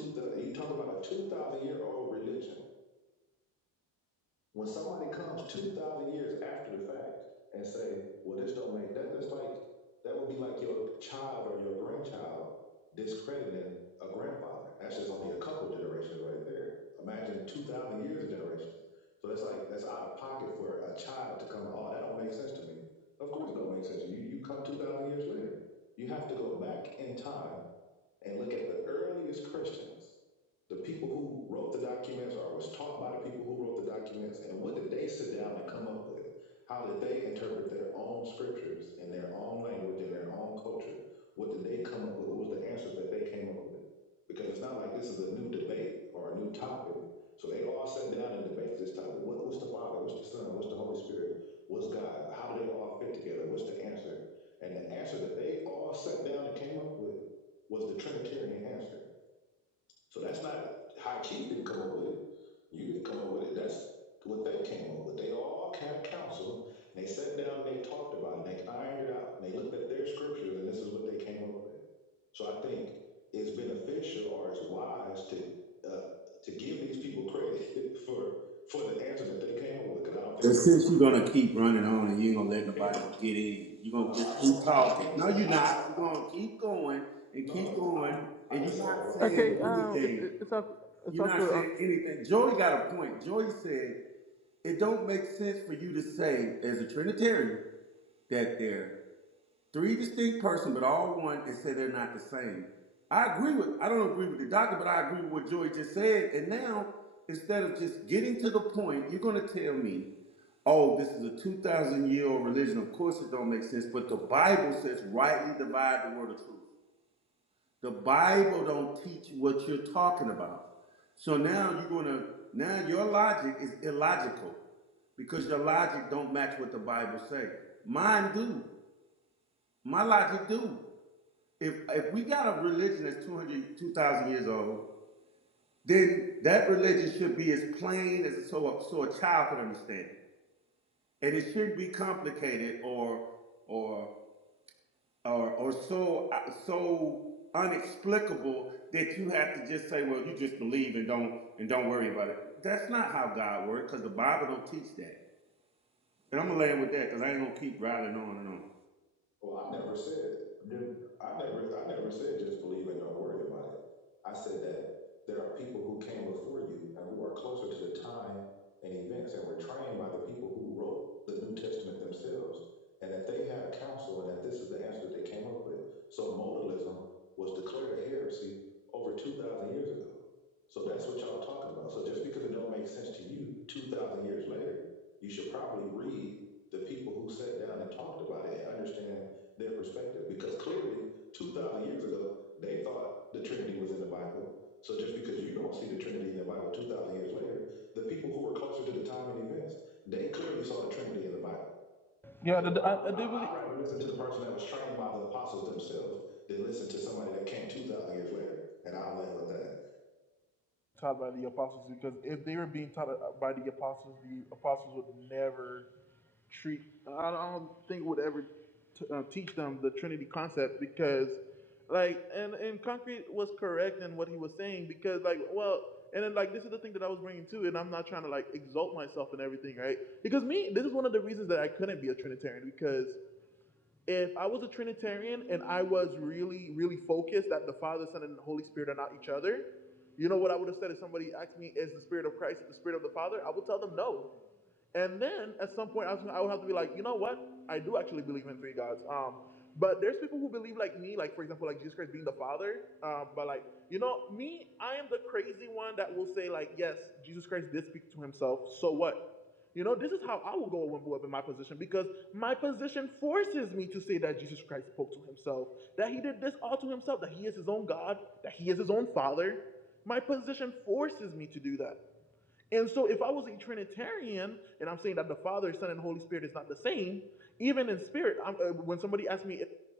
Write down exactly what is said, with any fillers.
You talk about a two thousand year old religion. When somebody comes two thousand years after the fact and say, well, this don't make that, that's like, that would be like your child or your grandchild discrediting a grandfather. That's just only a couple generations right there. Imagine two thousand years of generations. So that's like, that's out of pocket for a child to come, oh, that don't make sense to me. Of course it don't make sense to you. You come two thousand years later. You have to go back in time and look at the earliest Christians, the people who wrote the documents or was taught by the people who wrote the documents, and what did they sit down and come up with? How did they interpret their own scriptures in their own language, in their own culture? What did they come up with? What was the answers that they came up with? Because it's not like this is a new debate or a new topic. So they all sat down and debated this topic. What, what's the Father? What's the Son? What's the Holy Spirit? What's God? How do they all fit together? What's the answer? And the answer that they all sat down and came up with was the Trinitarian answer. So that's not, High Chief didn't come up with it. You didn't come up with it. That's what they came up with. They all had counsel, and they sat down and they talked about it, and they ironed it out, and they looked at their scriptures, and this is what they came up with. So I think it's beneficial or it's wise to uh, to give these people credit for for the answer that they came up with. Because I don't think since you're gonna keep running on and you ain't gonna let nobody get in, you're gonna just keep talking. No, you're not. You're gonna keep going and keep going, and you're not saying okay, um, anything. It, it's up, it's you're up not to, saying anything. Joey got a point. Joey said it don't make sense for you to say, as a Trinitarian, that they're three distinct persons, but all one, and say they're not the same. I agree with, I don't agree with the doctor, but I agree with what Joey just said. And now, instead of just getting to the point, you're going to tell me, oh, this is a two thousand year old religion. Of course it don't make sense, but the Bible says rightly divide the word of truth. The Bible don't teach what you're talking about. So now you're going to, now your logic is illogical because your logic don't match what the Bible say. Mine do. My logic do. If if we got a religion that's two hundred, two thousand years old, then that religion should be as plain as so a, so a child can understand it. And it shouldn't be complicated or or or or so so unexplicable that you have to just say, well, you just believe and don't and don't worry about it. That's not how God works, because the Bible don't teach that. And I'm gonna land with that because I ain't gonna keep rattling on and on. Well, I never said I never I never said just believe and don't worry about it. I said that there are people who came before you and who are closer to the time and events and were trained by the people who wrote the New Testament themselves, and that they had counsel and that this is the answer that they came up with. So modalism was declared a heresy over two thousand years ago. So that's what y'all talking about. So just because it don't make sense to you two thousand years later, you should probably read the people who sat down and talked about it and understand their perspective. Because clearly, two thousand years ago, they thought the Trinity was in the Bible. So just because you don't see the Trinity in the Bible two thousand years later, the people who were closer to the time and events, they clearly saw the Trinity in the Bible. Yeah, the, I, I do believe. I'd rather listen to the person that was trained by the apostles themselves than listen to somebody that came two thousand years later. And I'll land with that. Taught by the apostles, because if they were being taught by the apostles, the apostles would never treat, I don't think would ever t- uh, teach them the Trinity concept, because like, and, and Concrete was correct in what he was saying, because like, well, and then like, this is the thing that I was bringing to, and I'm not trying to like exalt myself and everything, right? Because me, this is one of the reasons that I couldn't be a Trinitarian, because if I was a Trinitarian and I was really, really focused that the Father, Son, and the Holy Spirit are not each other, you know what I would have said if somebody asked me, is the Spirit of Christ the Spirit of the Father? I would tell them no. And then at some point I, was, I would have to be like, you know what? I do actually believe in three gods. Um, but there's people who believe like me, like for example, like Jesus Christ being the Father. Um, but like, you know, me, I am the crazy one that will say like, yes, Jesus Christ did speak to himself. So what? You know, this is how I will go and move up in my position, because my position forces me to say that Jesus Christ spoke to himself, that he did this all to himself, that he is his own God, that he is his own Father. My position forces me to do that. And so if I was a Trinitarian, and I'm saying that the Father, Son, and Holy Spirit is not the same, even in spirit, I'm, uh, when somebody asks me,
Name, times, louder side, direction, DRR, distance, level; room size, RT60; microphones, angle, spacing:
voice 1, 0.0-2.6 4.5-7.1 7.5-9.5 10.0-12.4 12.9-16.7 16.9-18.7 19.2-22.8 23.2-25.5 26.0-27.6 28.2-30.1 30.7-41.0 41.4-43.8 44.4-47.0 47.4-51.3 51.7-54.2 54.6-57.1 57.7-59.0 60.1-60.7 60.9-62.1 62.7-63.8 64.2-71.8 72.3-72.8 73.3-75.4 75.8-76.0 76.4-78.3 78.7-80.8 82.8-83.0 84.0-86.1 87.4-88.2 88.5-89.6 159.4-160.9 161.2-163.7 164.2-164.8 165.3-168.4 168.8-171.0 171.3-172.6 173.0-175.8 176.1-177.0 177.4-178.5 178.9-180.1 180.7-184.8 185.2-186.3 186.7-189.2 189.6-191.0 191.3-192.3 192.6-193.1 193.3-194.4 194.8-199.6 200.0-201.6 202.6-206.2 206.5-208.5 208.8-209.7, left 1 dB, 85° left, -2 dB, 4.5 m, -38 dB
voice 2, 80.4-87.0 87.3-88.2 88.5-90.2 91.1-93.9 94.6-97.6 98.3-98.9 99.7-102.6 103.1-106.8 107.3-110.1 110.7-116.6 117.8-120.6 121.2-122.2 122.5-124.5 125.3-127.5 127.8-128.6 129.8-130.8 131.6-134.8 135.9-140.0 141.2-143.2 143.7-144.1 145.2-147.2 147.5-148.6 148.9-151.3 151.6-152.3 152.6-155.1 156.3-158.6, right 3 dB, 10° right, 3 dB, 1.7 m, -30 dB
voice 3, 89.2-90.7 91.0-91.6 202.2-203.5 211.0-215.8 216.5-218.5 219.0-221.4 221.9-225.8 226.1-230.0 230.2-233.1 234.1-239.6 240.2-244.2 244.9-253.6 253.9-257.8 258.1-259.2 259.7-265.7 266.0-268.2 268.4-269.6 270.1-271.9 272.7-277.2 277.6-279.6, equal, 5° left, 11 dB, 0.5 m, -35 dB
16.5 x 11.5 x 5.2 m, 1.2 s
cardioid pair, 110°, 48 cm